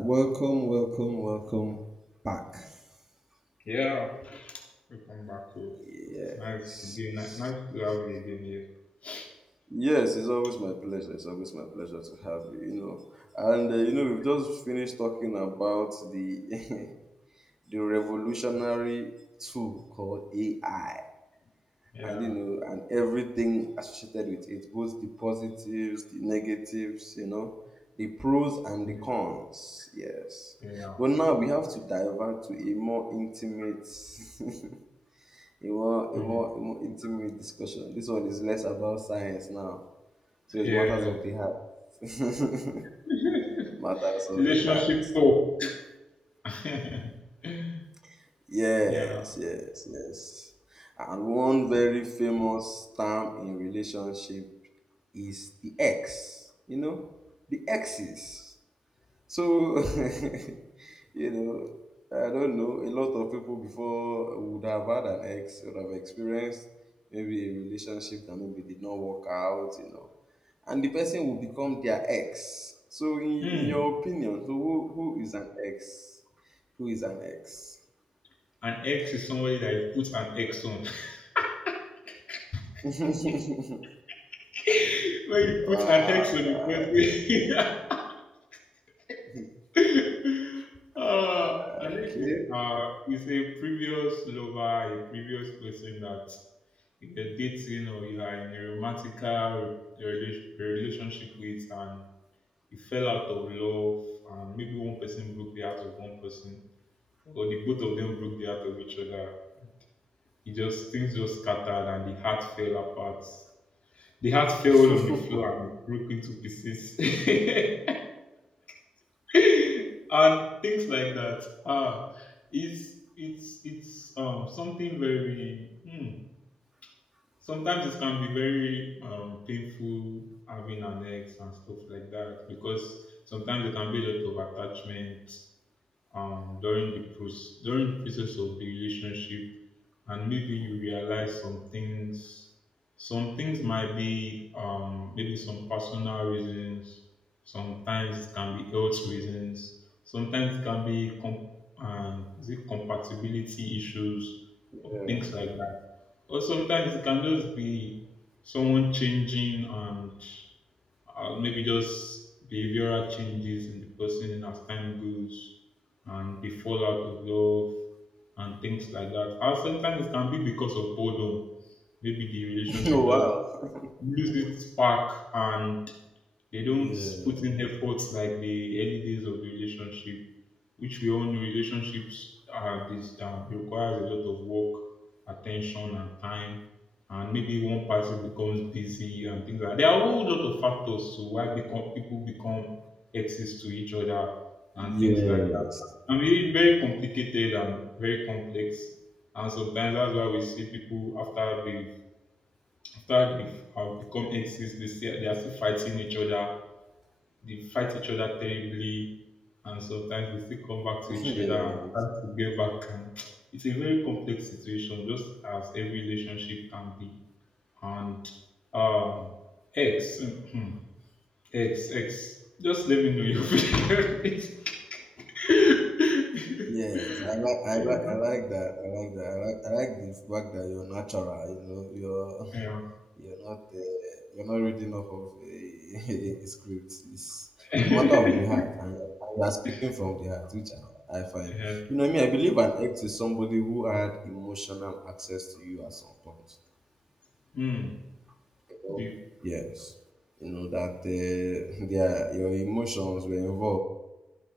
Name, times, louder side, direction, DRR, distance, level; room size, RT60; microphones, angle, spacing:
voice 1, 0.0-1.8 2.2-2.7 5.7-6.4 6.7-7.5 9.7-13.0 13.3-16.9 17.7-19.1 19.4-21.1 22.0-27.5 28.0-34.6 35.3-39.8 40.5-41.5 42.0-42.8 43.8-44.9 48.5-50.5 50.7-54.5 55.1-55.5 55.8-57.0 57.5-58.5 59.3-61.7 62.1-66.6 67.1-70.1 70.7-76.2 76.8-77.7 82.8-83.8 85.7-86.9 89.3-89.5 91.3-92.5 114.9-115.2 154.7-155.3 172.7-173.9 176.7-177.3 194.8-195.8 211.1-211.9 226.7-232.5 233.2-237.5 237.8-241.6 241.9-246.3 248.8-249.0 249.4-249.9 250.4-253.8, right 1 dB, 20° right, 4 dB, 2.0 m, -31 dB
voice 2, 3.7-4.6 4.9-5.7 6.3-8.6 9.0-9.3 21.9-22.3 28.8-29.0 30.6-31.0 36.1-36.4 40.5-41.1 43.1-45.8 46.4-47.1 47.4-47.9 48.9-49.2 73.4-73.8 78.6-82.8 84.5-88.1 89.1-89.2 89.7-90.7 91.0-96.4 97.0-102.1 102.8-104.0 104.3-106.6 107.3-109.3 110.5-113.4 114.0-118.1 119.3-122.9 123.2-126.2 127.4-133.0 133.3-135.4 136.1-139.5 140.1-142.5 143.0-147.0 147.5-149.7 150.1-151.4 151.8-154.3 154.8-155.7 156.3-158.0 158.5-160.5 161.1-162.2 162.5-165.5 166.0-167.7 168.4-171.4 172.0-173.2 174.0-176.0 176.5-180.2 180.8-184.7 185.3-186.6 187.1-192.7 193.1-194.3 194.8-195.6 196.1-198.9 199.3-201.9 202.8-206.6 207.4-209.1 209.6-217.2 217.8-218.3 218.7-219.3 219.7-220.8 221.5-227.4 227.7-228.2 232.5-232.9 237.6-238.6 239.6-239.8 241.5-241.8 247.5-247.9 248.9-249.2, left 3 dB, 60° left, 0 dB, 3.5 m, -30 dB
16.0 x 10.5 x 5.3 m, 1.0 s
cardioid pair, 85°, 3 cm